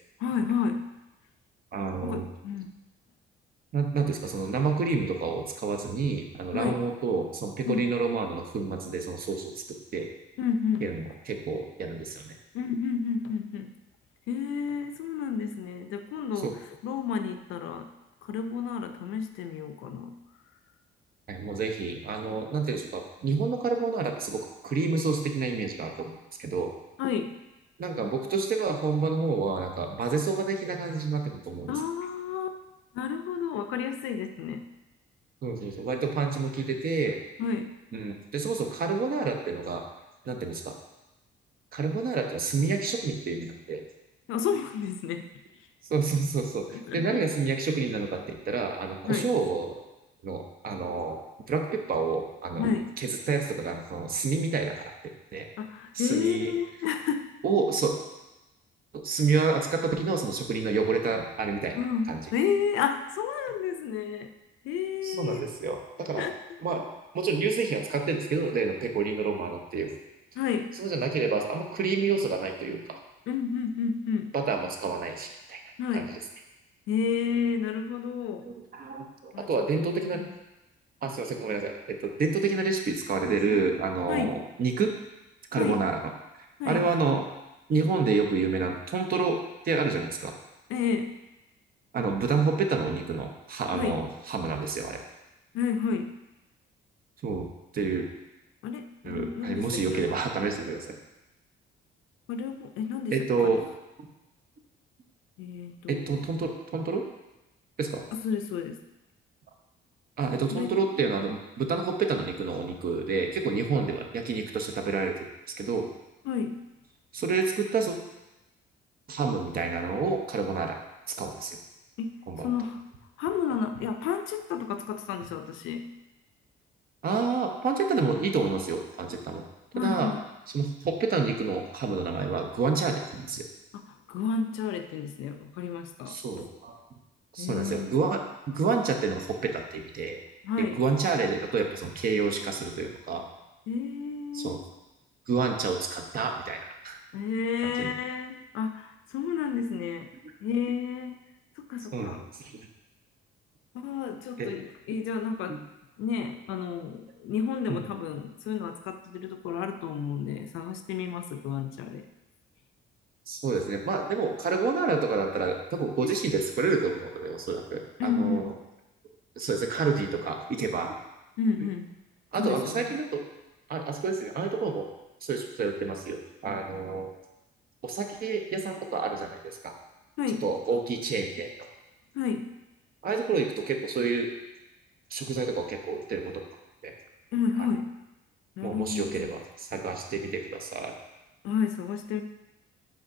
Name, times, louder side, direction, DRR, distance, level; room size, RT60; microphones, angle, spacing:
voice 1, 0.2-0.9 2.0-2.7 6.5-6.8 7.7-7.9 10.4-10.8 12.5-13.7 14.3-16.5 16.8-17.9 18.2-20.2 27.0-27.3 31.7-32.6 32.9-34.6 37.4-37.7 44.3-45.4 46.7-47.2 49.0-49.3 52.6-52.9 55.6-57.3 61.8-64.3 64.6-65.4 66.2-66.3 70.4-70.7 73.3-74.3 75.8-76.2 76.9-78.5 79.3-79.5 79.7-80.3 84.1-84.3 85.6-85.8 86.6-86.9 90.7-91.1 93.7-94.0 95.5-96.1 98.6-100.2 102.3-103.2 103.4-103.6 105.4-106.2 108.1-108.8 110.5-110.7 116.3-116.6 122.0-122.8 123.2-125.9 129.7-130.2 133.7-136.2 137.4-137.9 140.4-140.8 143.7-144.6 147.1-150.1 150.4-151.2 151.6-152.3 153.7-155.6 156.0-162.0 168.0-168.6 171.4-171.9 172.4-172.9 180.2-180.4 182.1-182.5 187.3-187.9 188.6-189.3 191.4-192.2, left 7 dB, 85° left, 8 dB, 0.4 m, -31 dB
voice 2, 1.7-2.3 3.7-9.6 9.9-10.1 10.8-12.4 16.4-16.5 21.3-26.1 26.4-26.7 27.8-31.7 35.4-37.2 37.9-39.8 40.3-40.7 41.7-43.8 45.9-49.7 50.2-51.2 51.5-52.7 53.0-54.9 55.3-55.5 55.9-56.5 57.4-57.9 59.0-61.8 62.1-62.2 65.0-66.3 66.6-66.9 67.1-69.9 70.8-73.0 74.3-75.6 75.9-76.0 78.4-80.2 81.0-84.9 85.5-86.0 86.6-87.2 87.7-89.4 89.6-90.3 91.9-95.0 97.2-97.5 97.7-98.1 99.0-101.0 103.1-103.7 105.9-107.0 107.8-108.0 110.2-115.9 117.1-118.0 119.1-120.8 121.2-121.6 122.3-122.5 127.0-129.4 129.8-130.1 130.5-133.5 136.1-136.8 137.3-138.2 138.5-140.2 140.6-143.2 144.3-144.6 145.3-146.6 146.8-147.0 147.8-147.9 151.9-152.5 154.4-154.5 155.5-155.6 157.7-157.8 163.3-168.5 169.4-170.9 172.3-173.2 173.7-174.9 175.2-177.1 177.8-179.7 180.4-181.5 183.0-184.3 185.1-186.4 186.8-186.9 188.6-190.9, right 4 dB, 50° right, 4 dB, 0.6 m, -29 dB
5.0 x 3.8 x 2.5 m, 0.98 s
cardioid pair, 90°, 20 cm